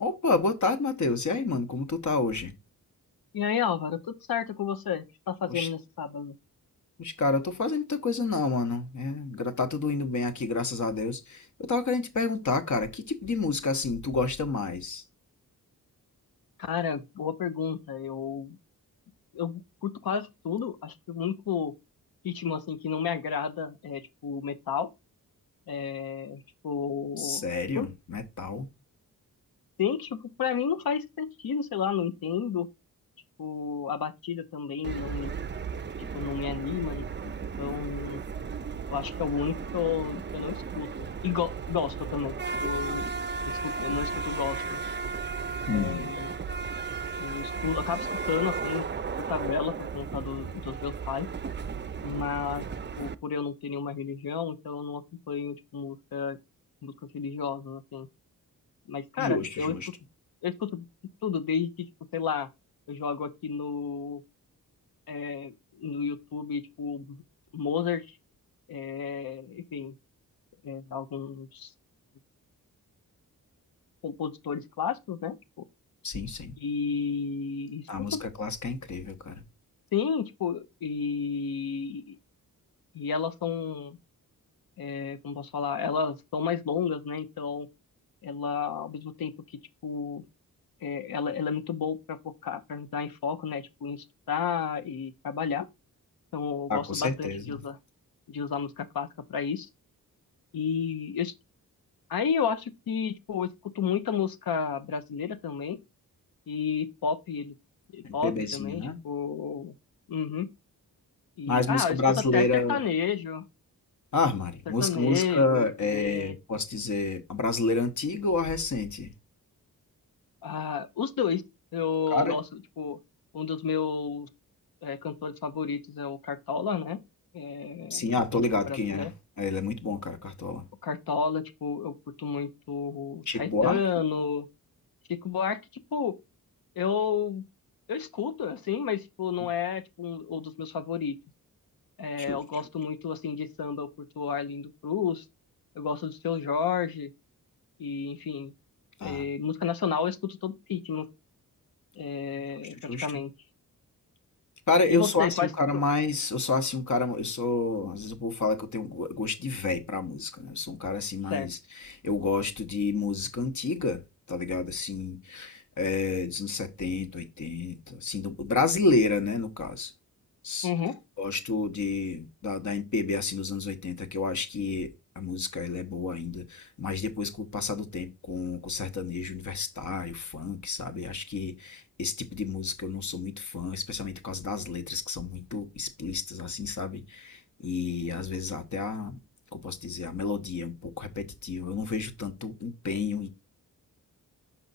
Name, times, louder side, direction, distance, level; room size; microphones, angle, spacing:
voice 1, 0.0-2.5 5.5-5.7 7.0-15.0 27.2-28.7 45.7-46.1 59.2-59.9 76.0-76.5 77.9-79.4 96.7-97.6 108.0-109.0 111.5-112.8 114.1-119.1 122.1-122.3 127.9-129.1 129.4-130.6 133.3-133.8 142.3-142.4 149.0-149.3 152.6-153.1 154.7-164.0 164.3-169.9 170.4-170.7 171.2-174.9 175.2-189.2 189.5-193.3, left 4 dB, 55° left, 1.1 m, -29 dB
voice 2, 3.3-6.4 16.6-18.6 19.3-21.7 22.2-24.9 25.7-27.4 27.7-27.9 29.8-32.7 33.4-35.3 36.0-37.3 37.6-38.2 38.9-43.1 43.5-44.8 45.7-46.3 47.2-48.9 49.3-51.3 52.0-52.7 53.0-56.4 56.8-58.1 58.9-59.8 60.4-60.9 61.2-62.5 62.9-64.2 65.1-67.2 67.5-68.1 68.7-69.9 70.6-71.7 74.0-75.4 76.6-78.2 79.9-82.2 82.9-84.0 84.8-87.7 88.2-90.2 90.8-95.7 96.3-97.8 98.3-99.7 100.5-101.3 102.1-105.8 106.5-107.6 107.9-109.7 110.1-110.5 111.4-112.0 112.3-113.5 114.8-116.4 120.4-121.4 121.7-122.4 122.8-123.0 123.3-124.3 124.8-127.0 127.3-128.4 128.7-129.1 130.8-134.5 135.1-136.2 136.8-137.5 137.9-141.2 142.0-145.2 145.7-147.1 147.8-148.5 149.0-151.1 152.0-153.3 154.9-155.5 161.3-161.5 170.6-171.0, left 7 dB, 75° left, 0.8 m, -31 dB
sound 1, 34.8-53.1, right 5 dB, 30° right, 0.5 m, -34 dB
5.8 x 5.1 x 4.0 m
wide cardioid pair, 95°, 36 cm